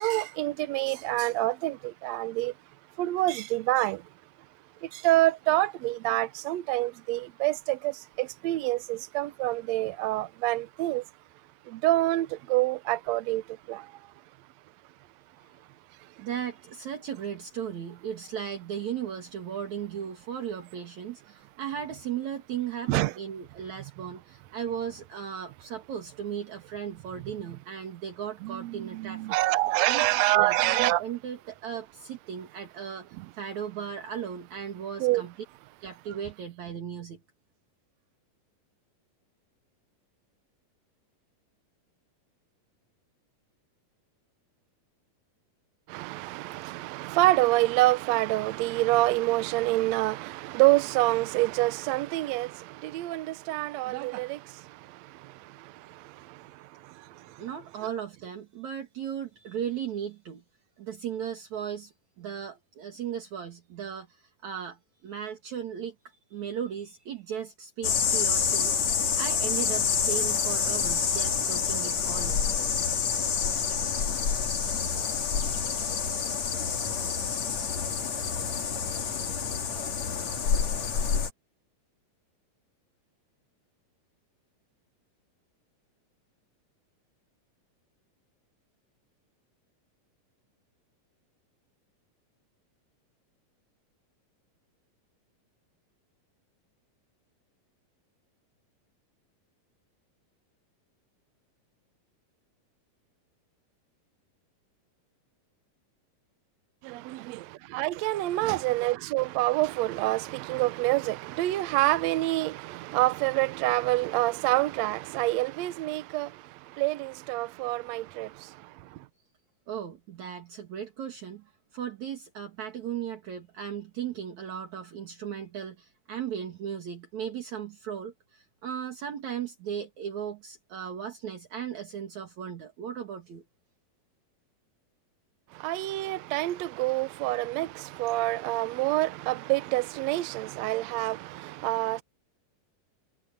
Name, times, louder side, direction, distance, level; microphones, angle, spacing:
voice 1, 0.0-1.8 2.0-2.5 3.0-4.0 4.9-7.9 8.2-11.0 11.7-13.4 13.7-13.8 22.9-23.1 28.4-31.0 33.2-33.3 35.0-35.2 45.9-54.4 106.8-107.4 107.7-116.3 116.8-118.3 135.6-142.0, right 18 dB, 75° right, 1.6 m, -26 dB
voice 2, 15.4-15.7 16.2-29.2 29.8-30.1 30.3-35.3 35.8-37.2 57.4-60.4 60.8-72.5 119.7-121.4 121.7-133.4, right 8 dB, 60° right, 3.4 m, -36 dB
sound 1, 67.8-81.3, left 6 dB, 55° left, 3.5 m, -27 dB
omnidirectional pair, 3.9 m